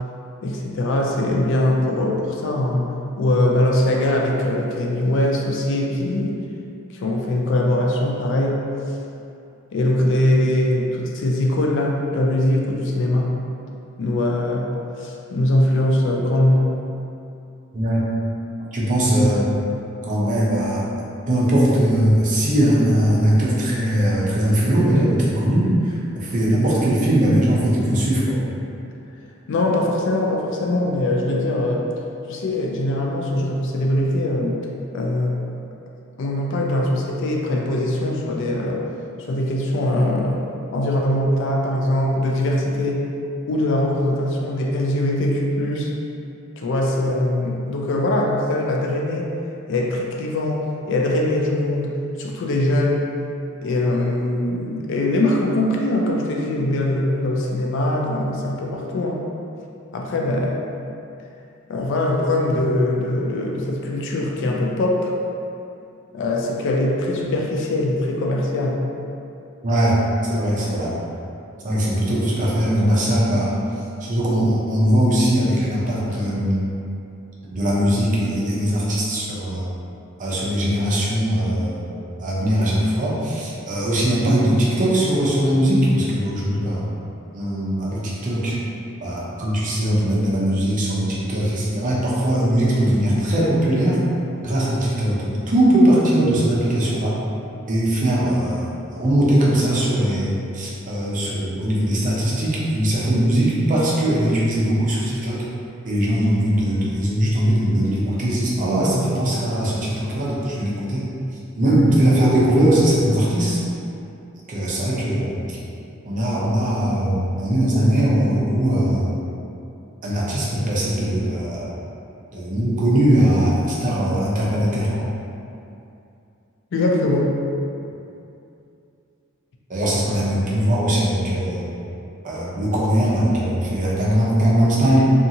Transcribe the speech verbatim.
et cetera. C'est bien pour, pour ça, hein. Ou euh, Balenciaga avec, euh, Kanye West aussi, qui, qui ont fait une collaboration pareil. Et donc, les, toutes ces icônes-là, de la musique ou du cinéma, nous, euh, nous influencent euh, grandement. Ouais. Tu penses euh, qu'en vrai, bah, peu importe euh, si un, un acteur très, euh, très influent, euh, très connu, on fait n'importe quel film, bah, les gens en fait, ils vont suivre, quoi. Non, pas forcément, pas forcément, mais euh, je veux dire, euh, tu sais, généralement, ce genre de célébrité, euh, euh, on en parle dans la société, ils prennent position sur des, euh, sur des questions euh, environnementales, par exemple, ou de diversité, ou de la représentation des L G B T Q plus. Tu vois, c'est, euh, donc euh, voilà, donc ils arrivent à drainer et à être très clivant et à drainer du monde, surtout les jeunes. Et, euh, et les marques ont compris, hein, comme je t'ai dit, bien dans le cinéma, dans- c'est un peu partout, hein. Après, ben, alors voilà, le problème de, de- de- de cette culture qui est un peu pop, euh, c'est qu'elle est très superficielle, très commerciale. Ouais, c'est vrai, c'est vrai. C'est vrai que c'est plutôt super commercial. Bah, surtout qu'on on le voit aussi avec l'impact euh, de la musique et des, des artistes sur, euh, bah, sur les générations euh, à venir à chaque fois. Euh, aussi l'impact de TikTok sur, sur la musique, parce qu'aujourd'hui, bah, on- avec TikTok, bah, comme tu sais, on peut mettre de la musique sur le TikTok, et cetera. Et parfois, la musique peut devenir très populaire grâce à TikTok. Donc, tout peut partir de cette application-là et faire euh, remonter comme ça sur les, euh, sur- au niveau des statistiques une certaine musique parce qu'elle est utilisée beaucoup sur TikTok. Et les gens ont envie de, de- ils ont juste envie de, de l'écouter. Ils se disent, ah ouais, ça fait penser à ce TikTok-là, donc je vais l'écouter. Même de la faire découvrir aussi certains artistes. Donc euh, c'est vrai qu'on a, on a, euh, on est dans un ère où, où, euh, un artiste peut passer de, euh, de connu à star euh, interplanétaire, quoi. Exactement. D'ailleurs, c'est ce qu'on avait pu voir aussi avec euh, euh, le coréen là, qui a fait Gangnam Gangnam Style.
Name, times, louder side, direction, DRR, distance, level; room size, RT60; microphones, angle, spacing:
voice 1, 0.4-2.8 3.2-6.4 6.9-8.6 9.7-13.3 14.0-14.7 15.0-16.7 19.2-19.3 29.5-31.9 32.3-34.6 34.9-35.3 36.2-38.8 39.2-40.4 40.7-43.1 43.5-45.9 46.6-49.3 49.7-51.9 52.2-53.1 53.6-59.2 59.9-60.6 61.7-65.1 66.1-68.8 126.7-127.4, left 1 dB, 60° left, -1 dB, 0.4 m, -21 dB
voice 2, 18.7-19.4 20.0-20.9 21.3-28.4 69.6-70.0 70.3-71.0 71.6-73.5 74.0-76.7 77.5-79.7 80.2-81.9 82.2-86.8 87.3-88.6 89.0-94.0 94.4-97.2 97.7-105.4 105.8-111.0 111.6-113.6 114.5-115.6 116.1-119.2 120.0-121.7 122.3-125.0 129.7-131.7 132.2-135.1, right 1 dB, 40° right, -6 dB, 0.5 m, -20 dB
2.6 x 2.4 x 2.7 m, 2.6 s
head